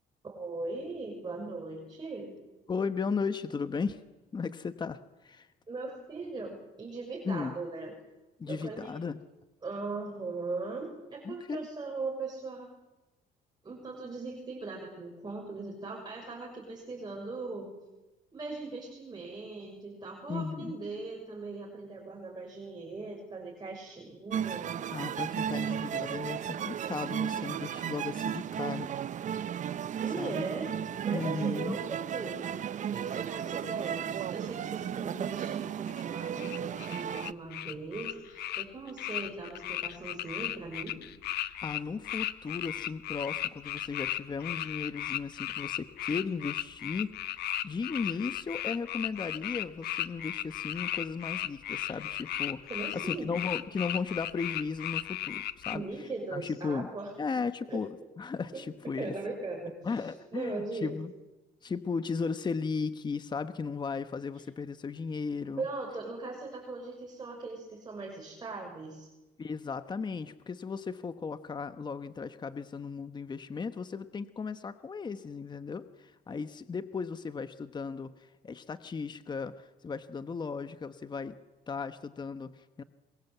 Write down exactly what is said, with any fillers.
Oi, boa noite. Oi, boa noite, tudo bem? Como é que você tá? Meu filho, endividado, Hum, né? Eu tô endividada? aqui. Aham. É Por porque quê? eu sou uma pessoa um tanto desequilibrada com contas e tal. Aí eu tava aqui pesquisando meios de investimento e tal. Vou Uhum. aprender também, aprender a guardar mais dinheiro, fazer caixinha. Ah, pra quem tá endividado é complicado você investir logo assim de cara. E é, mas assim, eu não sou ruim. Pode considerar. Eu sei que você também já uma vez. Tem como você dar uma explicaçãozinha pra mim? Ah, num futuro assim próximo, quando você já tiver um dinheirozinho assim que você queira investir, de início eu recomendaria você investir assim em coisas mais líquidas, sabe? Tipo, Como assim, que não assim? vão, que não vão te dar prejuízo no futuro, sabe? Então, Líquidos, tipo, água. é, tipo, tipo É, tá isso. brincando. Não, Tipo, diz. tipo Tesouro Selic, sabe? Que não vai fazer você perder seu dinheiro. Pronto, no caso você tá falando de que são aqueles que são mais estáveis? Exatamente, porque se você for colocar logo entrar de cabeça no mundo do investimento, você tem que começar com esses, entendeu? Aí se- depois você vai estudando é, estatística, você vai estudando lógica, você vai estar estudando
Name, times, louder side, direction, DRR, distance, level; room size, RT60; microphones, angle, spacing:
voice 1, 0.2-2.3 5.7-7.9 8.5-8.9 9.6-12.8 13.6-17.7 18.3-24.7 25.5-25.7 30.0-30.7 31.0-32.6 32.9-41.0 52.7-53.3 55.7-57.1 57.7-57.8 59.0-61.0 65.6-69.1, right 3 dB, 25° right, -1 dB, 6.5 m, -39 dB
voice 2, 2.7-4.0 4.3-5.5 7.2-7.6 8.4-9.2 11.2-11.7 20.3-20.8 24.9-28.9 30.1-30.4 31.1-31.8 41.6-56.9 57.2-59.1 59.8-61.1 61.6-65.7 69.4-81.4 81.7-82.8, left 5 dB, 25° left, 11 dB, 1.1 m, -36 dB
String quartet in Paris street, 24.3-37.3, right 9 dB, 45° right, 0.8 m, -34 dB
sound 1, 35.9-55.8, left 13 dB, 75° left, 1.3 m, -36 dB
27.5 x 23.0 x 8.1 m, 1.1 s
cardioid pair, 110°, 17 cm